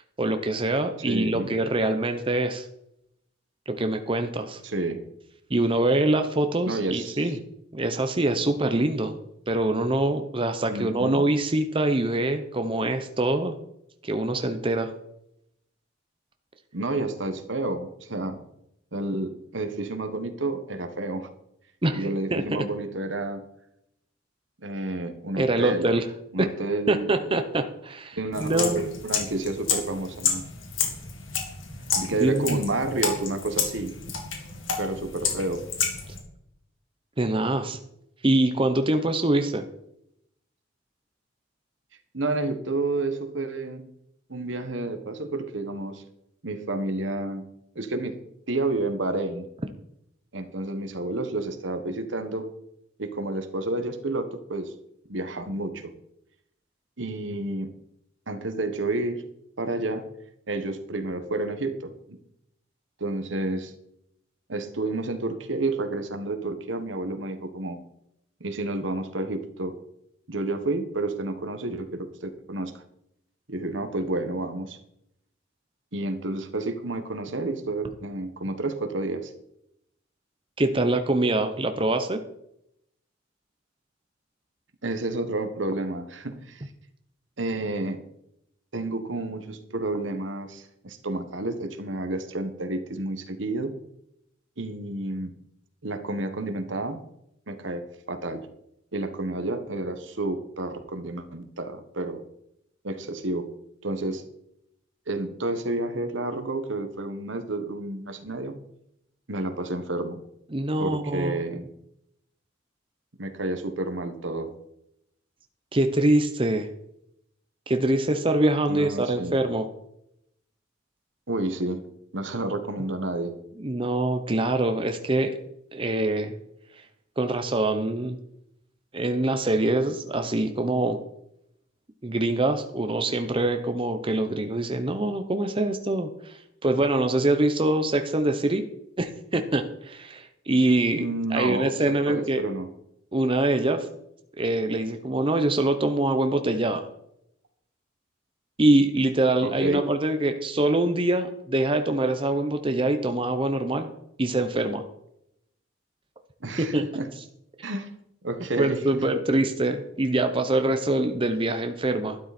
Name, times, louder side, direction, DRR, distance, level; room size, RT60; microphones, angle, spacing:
voice 1, 0.2-2.7 3.7-4.6 5.5-7.4 7.7-9.2 9.5-13.5 14.0-14.9 21.8-22.6 25.4-26.0 26.4-26.5 26.9-28.8 32.2-32.6 37.2-37.8 38.2-39.6 80.6-82.2 110.5-111.3 115.7-116.7 117.7-119.7 123.6-125.3 125.7-126.3 127.2-128.2 128.9-131.0 132.0-138.6 139.0-141.0 141.3-142.4 143.1-143.9 144.4-146.8 148.6-153.9 154.2-154.8 156.6-156.9 158.6-162.2, right 2 dB, 25° right, 7 dB, 0.9 m, -24 dB
voice 2, 1.1-1.5 4.6-5.0 6.6-7.3 10.7-11.2 16.7-18.4 18.9-21.3 21.9-23.4 24.6-25.9 26.3-27.1 28.2-30.4 31.9-33.9 34.8-35.6 42.1-43.8 44.3-46.0 46.4-47.4 47.7-48.2 48.5-49.5 50.3-52.5 53.0-54.7 55.1-55.9 57.0-57.7 58.3-59.2 59.6-60.0 60.5-62.2 63.0-63.7 64.5-67.8 68.4-69.7 70.3-72.7 73.5-74.8 75.9-79.3 84.8-86.6 87.4-88.0 88.7-93.7 94.6-95.3 95.8-97.0 97.5-98.5 98.9-102.2 102.8-103.5 103.8-104.2 105.1-108.5 109.3-110.2 110.8-111.7 113.2-114.5 118.7-119.4 121.3-121.8 122.1-123.3 140.9-142.7 149.4-149.8 156.4-157.1 157.6-157.9 158.2-159.0, right 2 dB, 75° right, 8 dB, 1.5 m, -30 dB
sound 1, 28.3-36.2, left 6 dB, 90° left, 3.0 m, -30 dB
12.5 x 12.0 x 4.4 m, 0.77 s
head